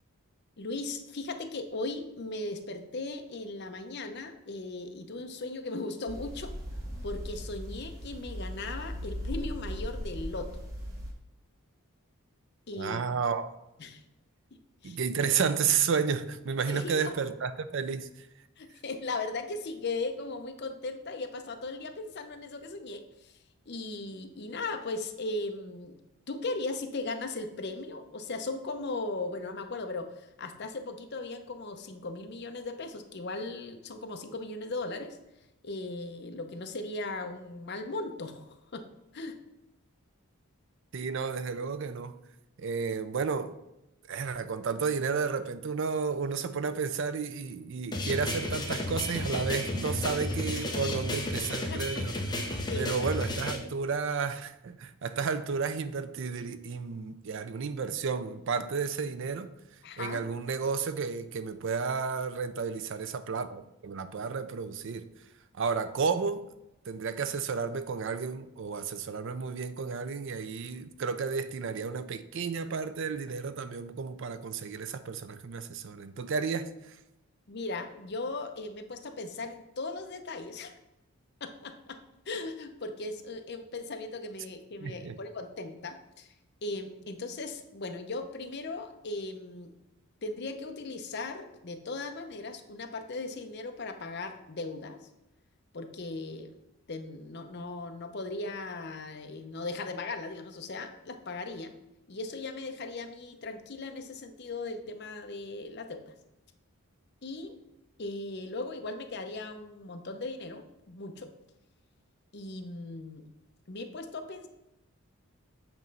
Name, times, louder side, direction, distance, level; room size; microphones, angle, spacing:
voice 1, 0.6-6.5 7.0-10.5 12.7-13.2 13.8-14.0 14.5-15.0 16.7-17.2 18.6-23.4 23.7-26.0 26.3-35.2 35.6-38.9 39.1-39.4 51.7-51.8 52.1-52.2 52.7-52.9 59.8-60.3 77.5-80.7 81.4-82.0 82.3-86.3 86.6-89.7 90.2-95.1 95.7-96.6 96.9-101.8 102.1-106.1 107.2-107.5 108.0-111.3 112.3-113.3 113.7-114.5, left 3 dB, 50° left, 0.7 m, -38 dB
sound 1, 6.1-11.1, equal, 85° right, 2.1 m, -38 dB
voice 2, 12.8-13.5 14.8-18.3 40.9-42.1 42.6-43.5 44.1-52.1 52.8-59.5 60.0-65.1 65.5-66.4 66.9-77.0 84.8-85.2, right 5 dB, 55° right, 0.4 m, -32 dB
sound 2, 47.9-53.6, left 1 dB, 20° left, 0.8 m, -33 dB
8.0 x 3.1 x 5.3 m
head